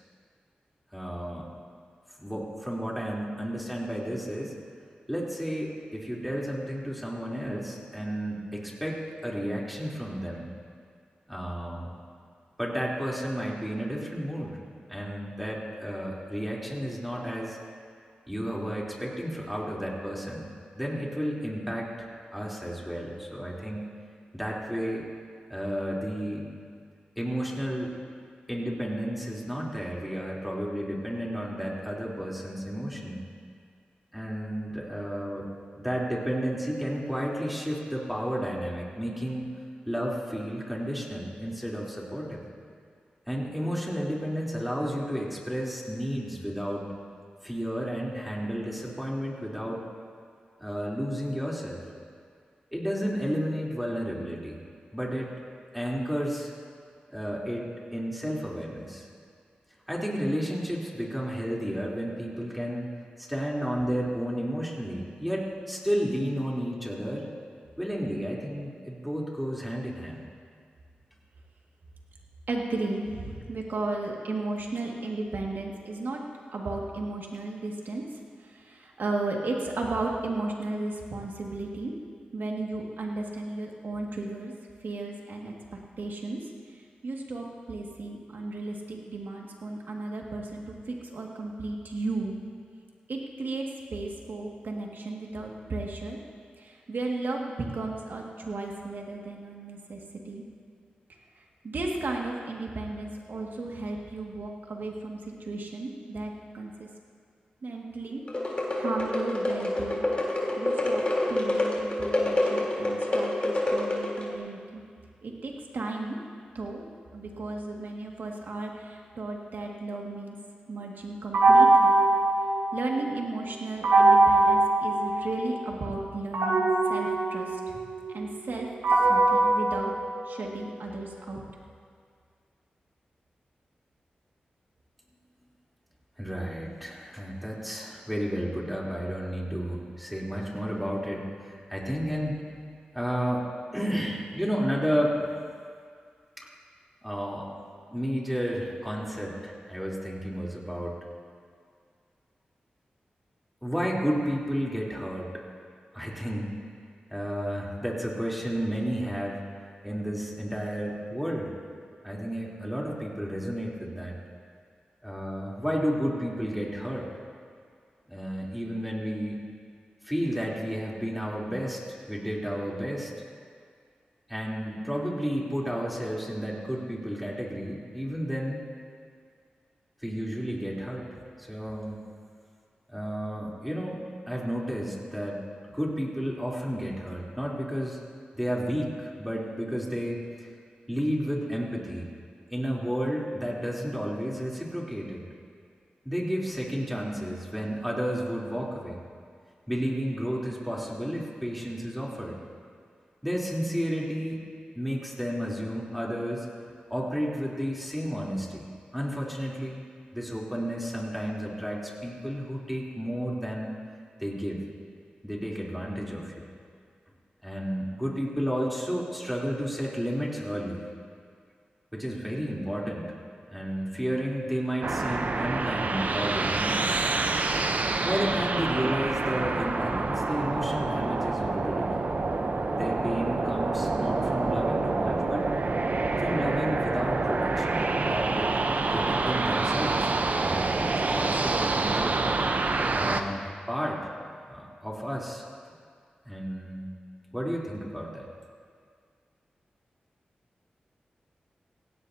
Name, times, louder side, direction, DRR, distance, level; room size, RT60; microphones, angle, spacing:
voice 1, 0.9-1.5 2.2-4.5 5.1-10.5 11.3-11.9 12.6-14.6 14.9-17.6 18.3-20.5 20.7-23.9 24.3-25.1 25.5-26.5 27.1-27.9 28.5-33.2 34.1-35.5 35.8-39.5 39.9-42.4 43.3-46.8 47.4-49.8 50.6-51.8 52.7-54.6 54.9-55.3 55.7-56.5 57.1-59.1 59.9-62.9 63.2-67.3 67.8-70.2 136.2-142.4 142.9-143.4 143.7-145.2 146.4-146.5 147.0-147.5 147.9-151.0 153.6-155.3 155.9-156.5 157.1-159.4 159.8-161.5 162.0-164.2 165.0-167.1 168.1-169.4 170.0-173.1 174.3-178.6 180.0-182.0 182.9-185.4 185.7-188.0 188.3-190.5 190.9-192.1 192.5-195.2 196.0-199.0 199.7-202.4 203.2-204.4 204.7-206.5 206.9-208.7 208.9-209.8 210.1-213.7 214.2-214.6 215.2-216.5 217.4-220.8 221.9-223.1 223.5-226.9 228.0-232.2 232.8-235.5 236.2-238.6 238.9-242.2 242.9-244.1 244.5-245.4 246.2-246.8 247.3-248.3, equal, ahead, -4 dB, 3.5 m, -32 dB
voice 2, 72.5-76.2 76.5-78.0 78.4-81.9 82.3-84.5 84.8-85.5 86.0-86.4 86.7-92.3 93.1-96.2 96.6-100.0 100.3-100.4 101.6-106.9 107.6-108.2 108.6-110.1 110.6-114.8 115.2-116.2 116.5-116.9 117.1-120.4 120.7-122.0 122.7-127.6 128.1-129.9 130.2-131.4, right 2 dB, 70° right, -1 dB, 2.1 m, -34 dB
sound 1, 108.3-114.3, left 1 dB, 35° left, 3.6 m, -27 dB
sound 2, 121.3-123.1 123.8-125.6 126.3-130.6, right 2 dB, 90° right, 1.7 m, -22 dB
sound 3, 224.8-243.2, right 3 dB, 50° right, 0.8 m, -27 dB
18.0 x 16.0 x 2.8 m, 2.1 s
cardioid pair, 40°, 3 cm